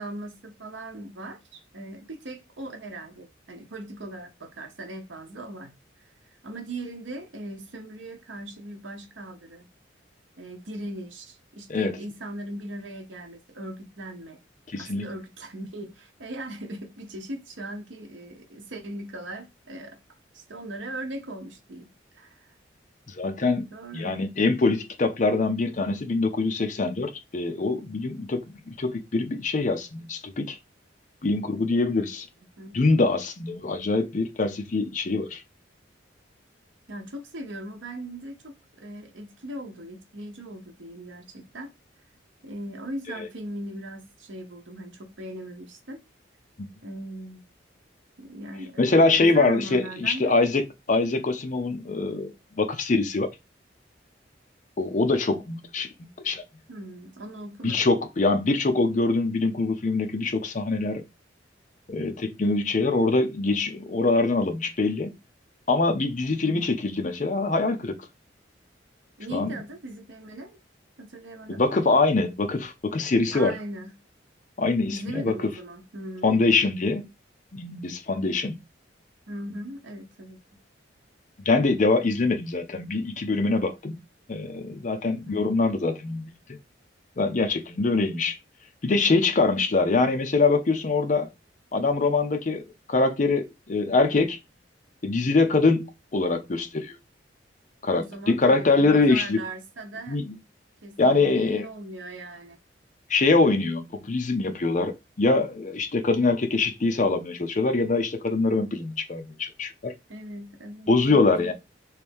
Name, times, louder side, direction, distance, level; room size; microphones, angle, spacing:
voice 1, 0.0-5.7 6.4-9.7 10.4-14.4 14.8-20.0 20.3-22.5 23.7-24.2 32.6-32.8 36.9-41.7 42.4-46.0 46.8-47.4 48.2-50.6 56.7-57.8 66.3-66.6 69.2-70.6 71.0-71.6 73.3-73.9 74.9-76.4 79.3-80.4 85.1-85.5 97.9-100.2 100.8-102.6 110.1-111.5, right 1 dB, 80° right, 0.8 m, -39 dB
voice 2, 14.7-15.1 23.1-23.6 23.9-30.6 31.2-32.3 32.7-35.4 43.1-43.3 46.6-46.7 48.8-50.6 50.9-53.3 54.8-55.9 56.2-56.4 57.6-61.1 61.9-65.1 65.7-68.0 69.3-69.5 71.5-73.6 74.6-75.3 76.2-77.1 77.5-78.6 81.4-84.0 84.3-86.6 87.2-88.4 88.8-91.3 91.7-92.6 92.9-94.4 95.0-97.0 97.8-99.4 100.1-100.4 101.0-101.7 103.1-109.9 110.9-111.5, left 3 dB, 40° left, 0.5 m, -24 dB
3.2 x 2.6 x 3.4 m
head